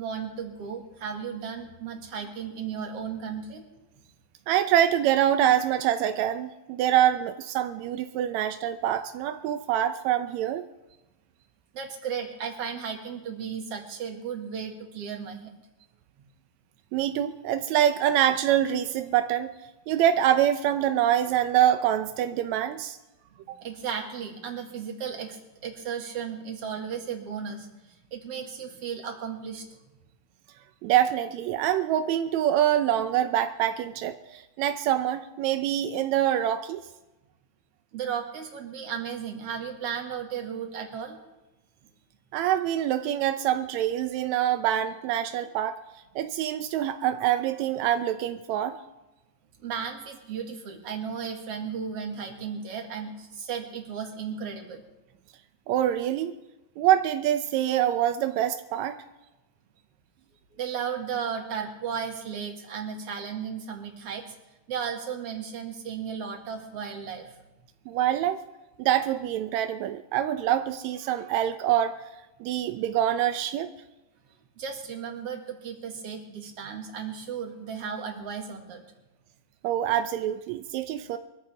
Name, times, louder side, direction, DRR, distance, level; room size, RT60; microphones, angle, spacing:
voice 1, 0.0-3.6 11.7-15.5 23.3-29.7 37.9-41.2 49.6-54.8 60.5-64.3 64.7-67.4 74.6-78.9, right 7 dB, 50° right, 2 dB, 2.6 m, -35 dB
voice 2, 4.5-10.6 16.9-19.5 19.9-23.0 23.5-23.6 30.8-36.8 42.3-45.8 46.1-48.8 55.7-56.3 56.8-59.0 67.9-68.4 68.8-72.0 72.4-73.7 79.6-81.2, right 11 dB, 80° right, 9 dB, 1.6 m, -25 dB
24.0 x 14.5 x 3.4 m, 1.0 s
omnidirectional pair, 3.9 m